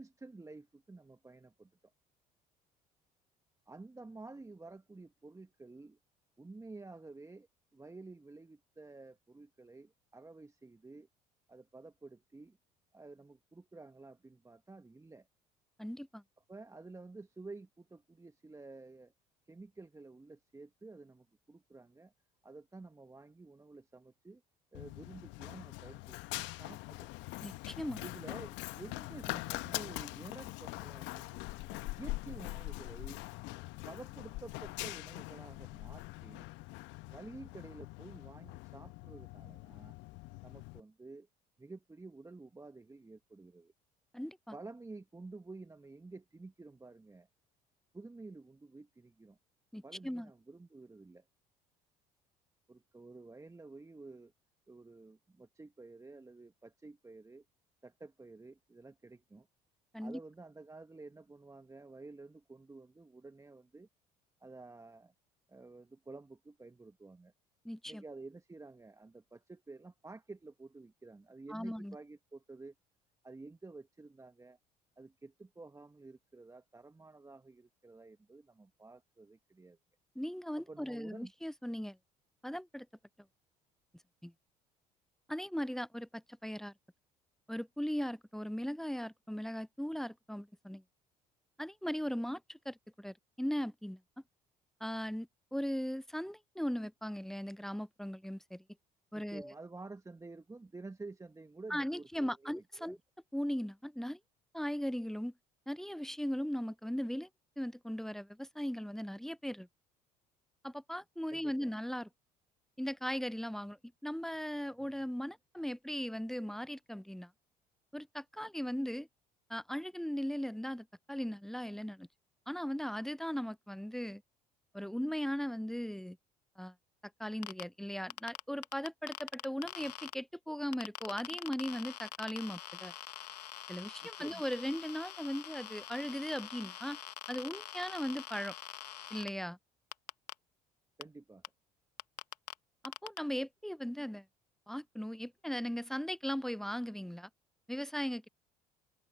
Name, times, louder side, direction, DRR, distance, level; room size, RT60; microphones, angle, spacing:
voice 1, 0.0-1.7 3.7-6.0 6.4-7.5 7.7-11.1 11.5-12.6 12.9-15.3 16.5-19.1 19.5-22.1 22.4-24.4 24.7-27.1 28.0-33.2 33.9-36.5 37.0-39.9 40.4-41.3 41.6-43.7 44.5-47.3 47.9-49.4 49.8-51.2 52.7-54.3 54.7-57.4 57.8-59.5 60.0-63.9 64.4-65.1 65.5-67.3 67.9-72.7 73.2-74.6 75.0-79.8 80.7-81.3 99.1-103.0 111.3-111.7 134.0-134.4 141.0-141.4, right 3 dB, 15° right, 1.5 m, -51 dB
voice 2, 15.8-16.2 27.4-28.0 44.1-44.4 49.7-50.3 59.9-60.2 67.6-68.0 71.5-72.0 80.2-82.0 82.4-82.9 84.2-84.3 85.3-86.7 87.5-90.8 91.6-94.0 94.8-98.6 99.1-99.5 101.7-103.0 103.3-104.2 104.5-105.3 105.7-107.3 107.6-109.7 110.6-112.1 112.8-117.3 117.9-119.1 119.5-122.1 122.5-124.2 124.7-126.2 126.6-126.7 127.2-132.9 133.7-137.0 137.3-138.5 139.1-139.6 142.8-144.2 144.7-147.3 147.7-148.3, equal, ahead, 0.7 m, -38 dB
Run, 24.7-40.8, left 22 dB, 65° left, 1.4 m, -43 dB
sound 1, 127.4-127.6 128.1-130.1 130.7-139.3 139.9-140.3 141.0-141.1 141.4-141.5 142.0-142.5 142.9-143.2, left 11 dB, 85° left, 1.5 m, -45 dB
open air
hypercardioid pair, 60°, 20 cm